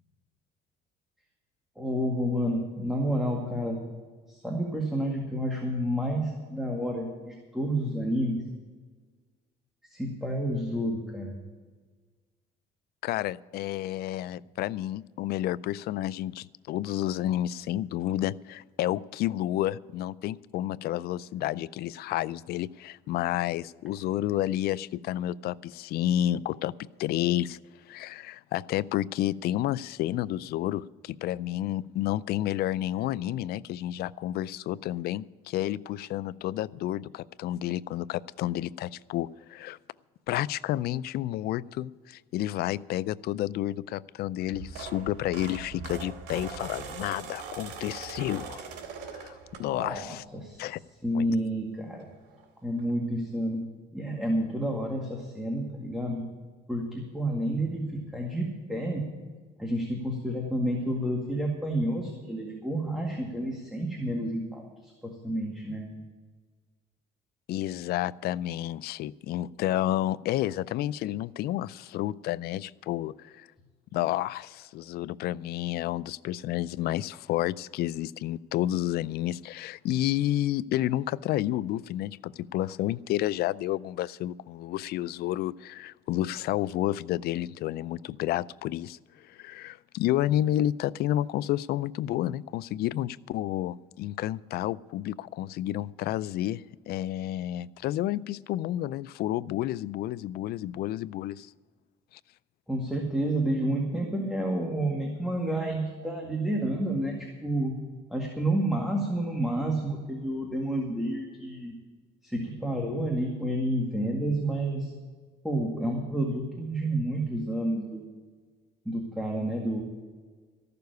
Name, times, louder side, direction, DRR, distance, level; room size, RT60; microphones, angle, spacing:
voice 1, 1.8-3.8 4.3-8.4 9.9-11.4 49.7-50.7 51.0-52.1 52.6-53.6 53.9-56.3 56.7-59.1 59.6-65.9 102.7-107.7 108.1-111.7 112.2-114.9 115.4-118.1 118.9-119.8, right 1 dB, ahead, 0 dB, 2.0 m, -30 dB
voice 2, 13.0-26.7 27.0-27.6 27.9-39.8 40.3-48.6 49.1-50.2 50.6-50.8 51.1-51.3 67.5-73.5 73.9-89.0 89.3-101.5, left 13 dB, 70° left, 20 dB, 0.4 m, -30 dB
sound 1, 44.4-50.0 50.5-50.8 52.0-52.1 52.3-52.4 52.8-52.9, right 5 dB, 80° right, 2.3 m, -41 dB
14.0 x 6.9 x 9.4 m, 1.4 s
cardioid pair, 110°, 17 cm